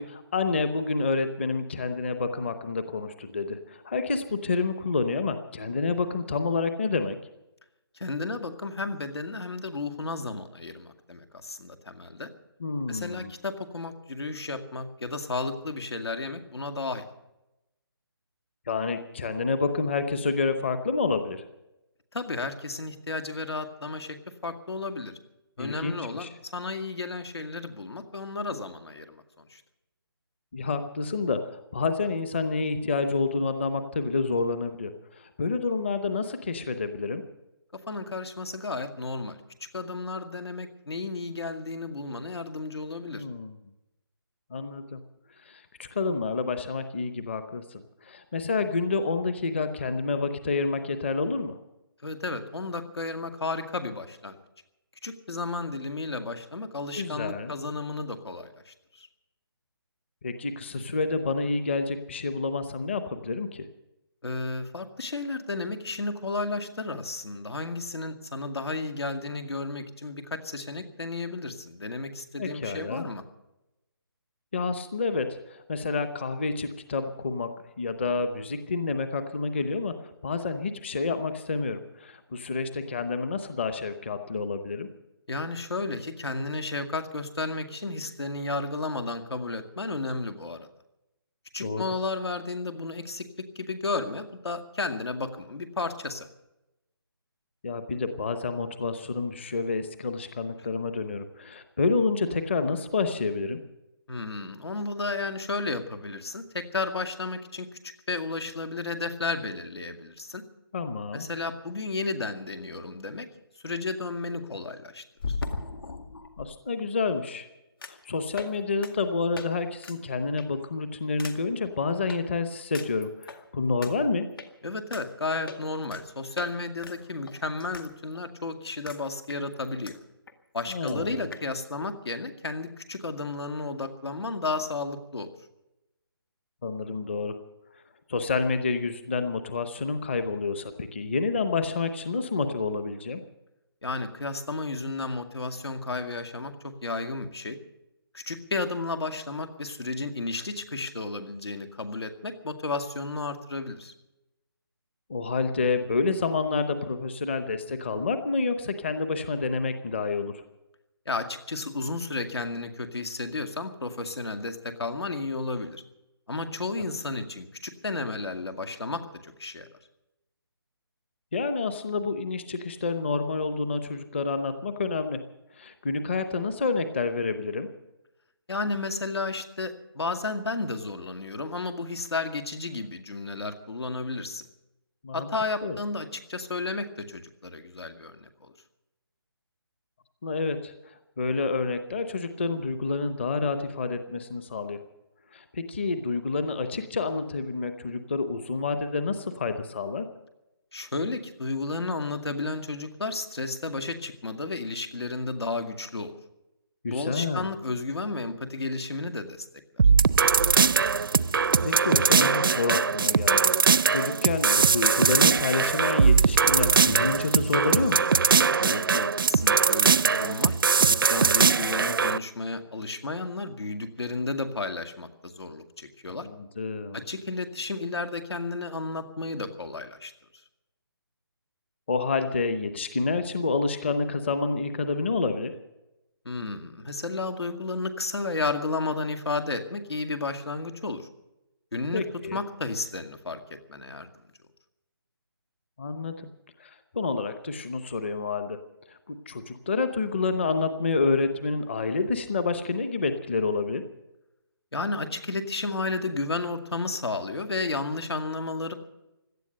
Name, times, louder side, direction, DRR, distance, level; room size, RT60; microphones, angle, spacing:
voice 1, 0.0-7.2 12.6-13.3 18.7-21.4 25.6-26.3 30.5-31.4 31.7-37.2 43.0-43.6 44.5-45.0 45.4-51.6 56.9-57.5 60.2-63.6 72.4-73.0 74.5-77.5 77.8-80.0 80.2-84.9 91.6-91.9 97.6-103.6 110.7-111.3 116.4-117.5 117.9-124.3 130.7-131.3 136.6-137.4 138.1-143.2 155.1-160.4 171.3-175.2 175.5-177.7 185.0-185.3 185.6-185.8 190.2-194.8 195.3-200.0 206.8-207.5 211.6-213.5 213.9-218.1 226.1-227.0 231.9-235.5 241.9-242.4 245.8-246.3 246.6-248.6 248.9-253.8, left 4 dB, 30° left, 9 dB, 0.8 m, -28 dB
voice 2, 8.0-12.3 12.9-17.1 22.1-25.1 25.6-29.6 37.9-39.4 39.7-43.2 52.0-54.4 55.0-59.1 64.2-73.2 85.3-90.7 91.5-96.3 104.1-107.7 108.1-110.4 111.1-113.3 113.6-115.4 124.6-130.0 130.5-135.3 143.8-147.6 148.1-153.9 161.1-165.8 166.3-169.7 178.5-184.5 185.1-188.5 200.7-206.1 206.9-209.5 209.7-209.8 218.6-226.3 226.9-230.1 236.2-241.1 241.7-242.0 242.3-244.1 254.7-258.7, left 3 dB, 90° left, 7 dB, 2.2 m, -33 dB
sound 1, 115.2-116.5 117.8-118.0 118.4-118.6 118.8-118.9 119.4-119.5 119.8-120.0 120.4-120.6 121.2-121.4 122.1-122.2 122.7-123.4 123.8-123.9 124.4-124.5 124.9-125.0 125.5-126.0 126.4-126.5 126.8-127.9 128.2-128.3 128.9-129.0 129.3-129.9 130.3-130.4 130.6-130.7 130.9-131.0 131.3-131.4, left 4 dB, 60° left, 2.1 m, -37 dB
sound 2, 209.8-222.2, right 5 dB, 60° right, 0.5 m, -21 dB
17.5 x 12.5 x 6.6 m, 0.92 s
hypercardioid pair, 175°, 13 cm